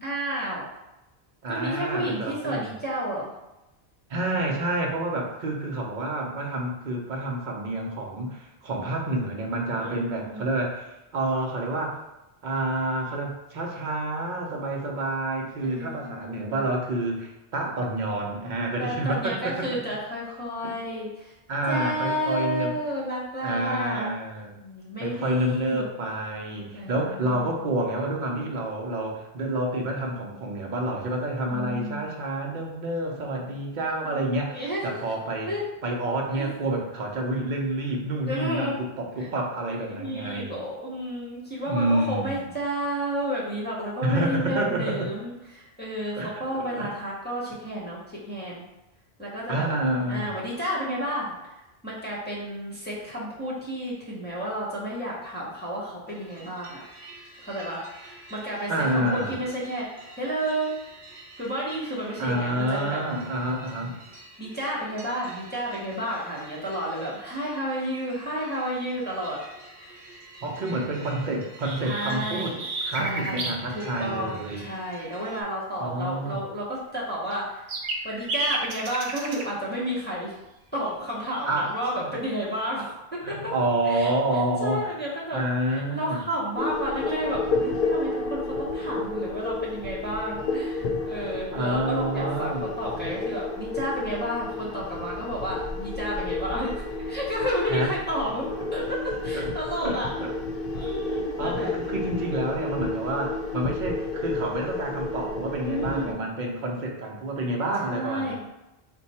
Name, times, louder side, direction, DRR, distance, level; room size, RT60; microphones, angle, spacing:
voice 1, 0.0-0.6 1.5-3.3 9.8-10.6 15.6-16.6 18.8-21.3 21.7-24.1 24.5-25.8 26.7-27.7 31.5-32.1 34.0-34.9 35.5-36.0 36.3-36.5 38.2-38.8 39.2-39.3 39.7-48.6 49.2-49.7 50.1-56.8 57.4-59.9 60.2-60.7 61.4-63.0 64.4-69.4 69.8-70.2 71.8-72.6 73.0-73.4 73.7-77.7 78.0-80.3 80.7-82.8 83.1-83.5 83.8-84.1 84.6-85.4 85.7-96.7 97.1-100.1 100.7-101.7 105.6-106.2 107.9-108.3, equal, 10° left, -7 dB, 0.9 m, -31 dB
voice 2, 1.4-2.7 4.1-12.0 12.4-19.8 20.6-20.7 21.5-22.8 23.4-24.5 25.0-35.5 35.8-40.6 41.7-42.4 44.0-45.1 46.1-46.4 46.7-46.9 49.5-50.3 58.7-59.3 62.2-64.0 70.4-72.5 72.8-74.7 75.8-76.4 81.5-82.1 82.8-82.9 83.2-84.9 85.3-86.2 91.5-92.6 97.7-97.9 99.3-99.5 99.8-100.3 101.4-108.3, right 1 dB, 50° right, 0 dB, 0.8 m, -28 dB
sound 1, 56.1-75.4, right 2 dB, 70° right, 1.2 m, -48 dB
sound 2, 71.6-73.6 77.1-79.4, right 2 dB, 85° right, 1.0 m, -31 dB
sound 3, 86.6-106.1, left 3 dB, 55° left, 0.8 m, -31 dB
4.3 x 2.3 x 4.2 m, 0.97 s
omnidirectional pair, 1.1 m